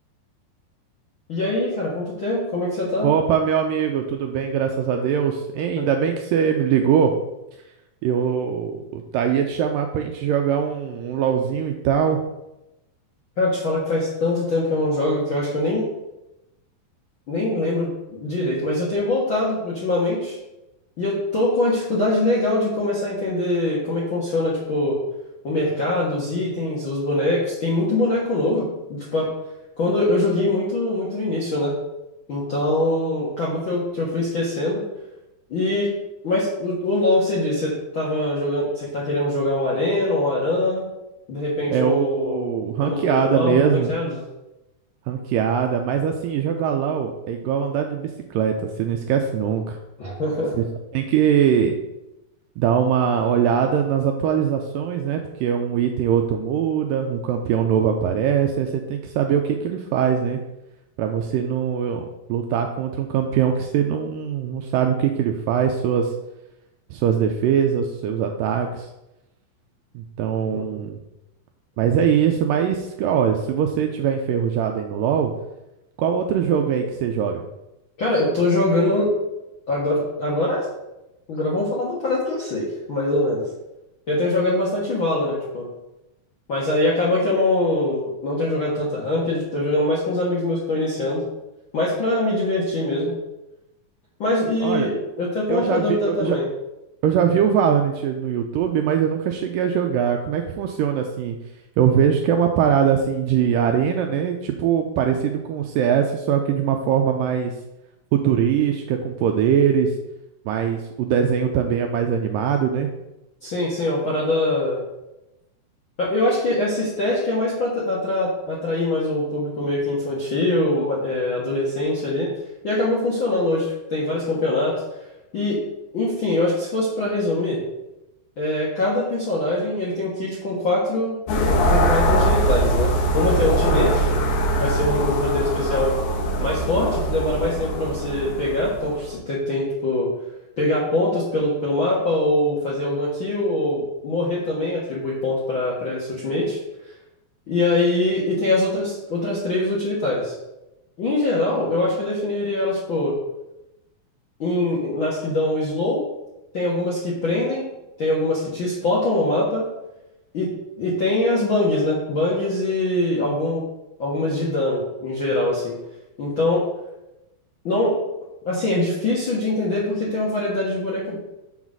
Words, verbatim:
E aí, cara, quanto tempo? Como é que você tá? Opa, meu amigo, tudo bem, graças a Deus. Hein, ainda bem que você me ligou. Eu tá, ia te chamar pra gente jogar um, um LOLzinho e tal. Cara, te falar que faz tanto tempo que eu não jogo que eu acho que eu nem, nem lembro direito, mas eu tenho voltado ultimamente e eu tô com uma dificuldade legal de começar a entender como é que funciona, tipo, o mercado, os itens, os bonecos. Tem muito boneco novo. Tipo, a- quando eu joguei muito, muito no início, né? Então, acabou que eu, que eu fui esquecendo. E, mas o, o LoL, você disse, você tava jogando, você tá querendo jogar um Arena, um Aran, de repente É um, o um ranqueada normal, como é que mesmo, é? ranqueada. Mas assim, jogar LOL é igual andar de bicicleta, você não esquece nunca. Você tem que dar uma olhada nas atualizações, né? Porque um item ou outro muda, um campeão novo aparece, aí você tem que saber o que que ele faz, né? Para você não lutar contra um campeão que você não, não sabe o que que ele faz, suas, suas defesas, seus ataques. Então, mas é isso. Mas, olha, se você tiver enferrujado aí no LoL, qual outro jogo aí que você joga? Cara, eu tô jogando. Agora, agora, agora vamos falar uma parada que eu sei, mais ou menos. Eu tenho jogado bastante Valorant, né? Tipo. Mas aí acaba que eu não, não tenho jogado tanta Ranked, tô jogando mais com os amigos meus que estão iniciando. Mais pra me divertir mesmo. Mas Olha, e eu tenho uma eu já outra vi, dúvida eu já, também. eu já vi o Valorant no YouTube, mas eu nunca cheguei a jogar. Como é que funciona assim? Eu vejo que é uma parada assim de arena, né? Tipo, parecido com o C S, só que de uma forma mais futurística, com poderes, mas o desenho também é mais animado, né? Sim, sim, é uma parada. Eu acho que essa estética é mais para atrair mais um público meio que infantil, é, adolescente ali, e acabou funcionando hoje. Tipo, tem vários campeonatos. E, enfim, eu acho que se fosse para resumir, é, cada personagem ele tem um kit com quatro, com quatro utilidades, né? Uma que é o ultimate, vai ser um poder especial mais forte, que demora mais tempo para você pegar, então você tem, tem, tipo, pegar pontos pelo, pelo mapa, ou fazer alguma kill, ou morrer também, atribui ponto para esse ultimate. E aí, e tem as outras, outras três utilitárias. Em geral, eu acho que eu definiria elas, tipo, em, nas que dão slow, tem algumas que prendem, tem algumas que te spotam no mapa, e, e tem as bangs, né? Bangs e algum, algumas de dano, em geral, assim. Então, não, assim, é difícil de entender porque tem uma variedade de boneco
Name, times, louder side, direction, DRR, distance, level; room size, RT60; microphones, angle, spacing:
voice 1, 1.3-3.1 5.8-5.9 13.4-15.9 17.3-20.4 21.0-25.0 25.4-29.3 29.8-31.7 32.3-34.8 35.5-35.9 36.2-40.8 41.3-42.5 42.8-44.2 50.0-50.5 70.5-70.7 78.0-79.1 79.7-80.6 81.3-83.4 84.1-85.7 86.5-91.2 91.7-93.2 94.2-96.5 113.4-114.8 116.0-122.3 122.6-124.8 125.3-125.6 125.9-127.6 128.4-131.2 131.7-134.1 134.5-136.0 136.4-140.1 140.6-146.6 147.5-150.3 151.0-153.1 154.4-156.0 156.5-157.7 158.0-159.7 160.3-160.5 160.8-163.6 164.0-165.8 166.2-166.7 167.6-168.0 168.4-171.2, left 2 dB, 60° left, -6 dB, 1.2 m, -23 dB
voice 2, 3.0-7.1 8.0-12.2 41.7-43.9 45.1-49.8 50.5-50.6 50.9-51.7 52.6-60.4 61.0-66.1 66.9-68.9 70.0-71.0 71.8-75.3 76.0-77.4 94.6-94.9 95.5-96.4 97.0-101.4 101.8-107.5 108.1-109.9 110.5-112.9, right 8 dB, 85° right, 4 dB, 2.0 m, -22 dB
sound 1, 131.3-139.1, right 1 dB, 90° left, 3.1 m, -22 dB
7.2 x 4.0 x 6.0 m, 0.94 s
omnidirectional pair, 4.3 m